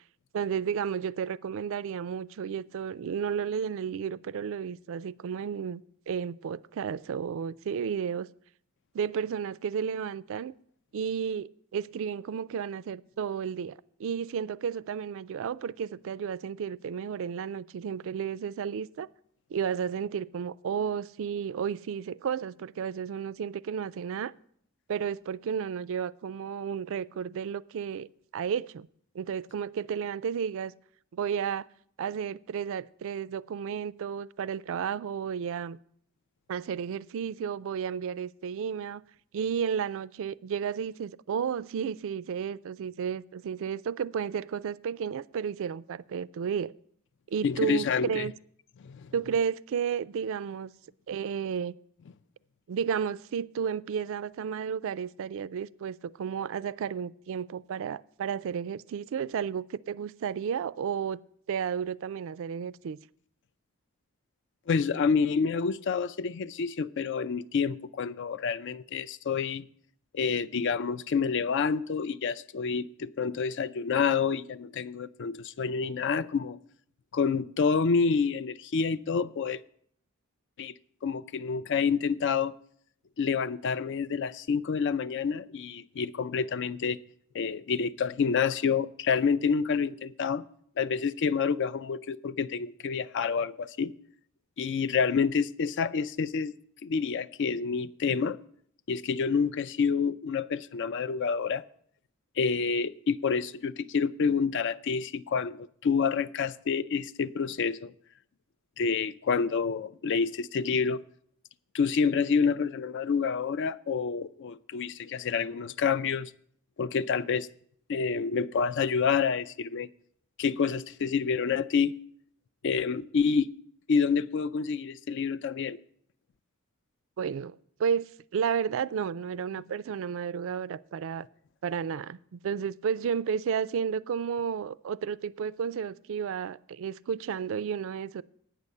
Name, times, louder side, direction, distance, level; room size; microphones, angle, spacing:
voice 1, 0.3-8.3 8.9-10.5 10.9-19.1 19.5-24.3 24.9-28.1 28.3-28.9 29.1-30.7 31.1-31.7 32.0-35.8 36.5-39.0 39.3-46.7 47.3-48.3 49.1-50.7 51.1-51.7 52.7-61.2 61.5-63.0 127.2-131.3 131.6-138.2, right 7 dB, 65° right, 0.3 m, -32 dB
voice 2, 47.4-48.3 48.8-49.1 64.7-69.6 70.1-76.6 77.1-79.6 80.6-80.7 81.0-82.5 83.2-87.0 87.3-90.4 90.8-93.9 94.6-96.5 96.8-98.4 98.9-101.6 102.4-107.9 108.8-111.0 111.7-116.3 116.8-117.5 117.9-119.9 120.4-121.9 122.6-123.5 123.9-125.8, left 5 dB, 55° left, 0.4 m, -28 dB
9.1 x 6.6 x 8.2 m
head